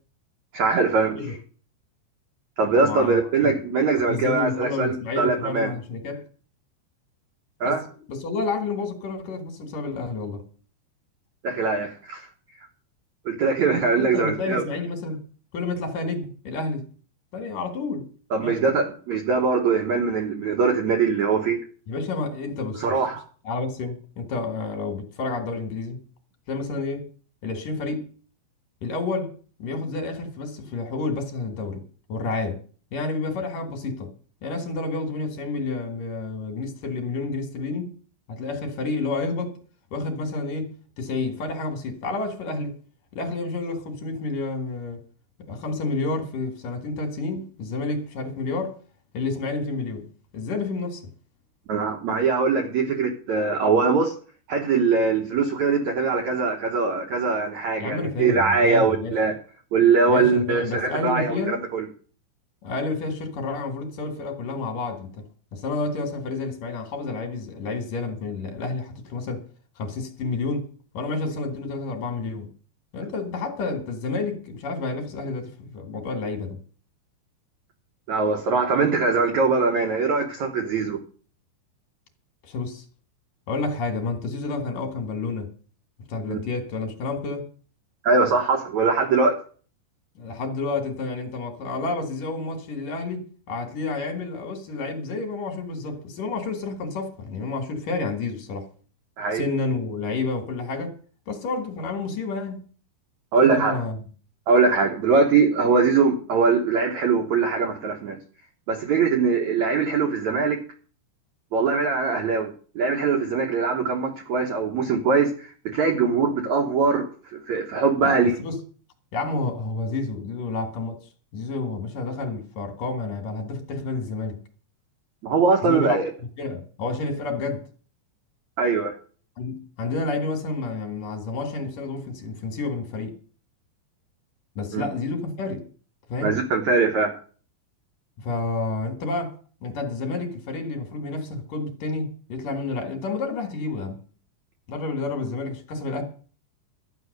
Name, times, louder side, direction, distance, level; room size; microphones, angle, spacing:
voice 1, 0.5-1.4 2.6-5.7 7.6-7.8 11.4-12.3 13.3-14.6 18.3-21.6 22.8-23.2 51.7-54.2 54.5-59.3 59.7-61.9 78.1-81.0 86.3-86.4 88.0-89.4 99.2-99.5 103.3-103.8 104.5-108.2 108.7-110.6 111.5-118.3 125.2-126.1 128.6-128.9 134.7-134.8 136.2-137.1, right 4 dB, 70° right, 1.8 m, -22 dB
voice 2, 2.8-3.6 4.1-6.2 7.6-7.8 8.1-10.4 13.9-15.2 15.5-16.9 17.3-18.1 18.4-18.6 21.9-22.8 23.4-26.0 26.5-27.0 27.4-28.1 28.8-29.3 29.6-32.6 32.9-34.1 34.4-37.9 38.3-39.5 39.9-42.7 43.1-45.0 45.5-48.8 49.1-50.1 50.3-51.0 57.8-59.2 60.1-61.6 62.6-65.2 65.5-69.4 69.8-70.7 70.9-72.5 72.9-76.6 82.4-82.8 83.5-85.5 86.1-87.4 90.2-98.7 99.3-100.9 101.3-102.6 103.4-104.0 118.0-118.6 119.1-121.0 121.3-124.4 125.6-127.6 129.4-133.2 134.6-135.7 136.1-136.4 138.2-144.0 144.7-146.0, left 3 dB, 55° left, 3.0 m, -30 dB
12.5 x 9.6 x 6.6 m
omnidirectional pair, 5.2 m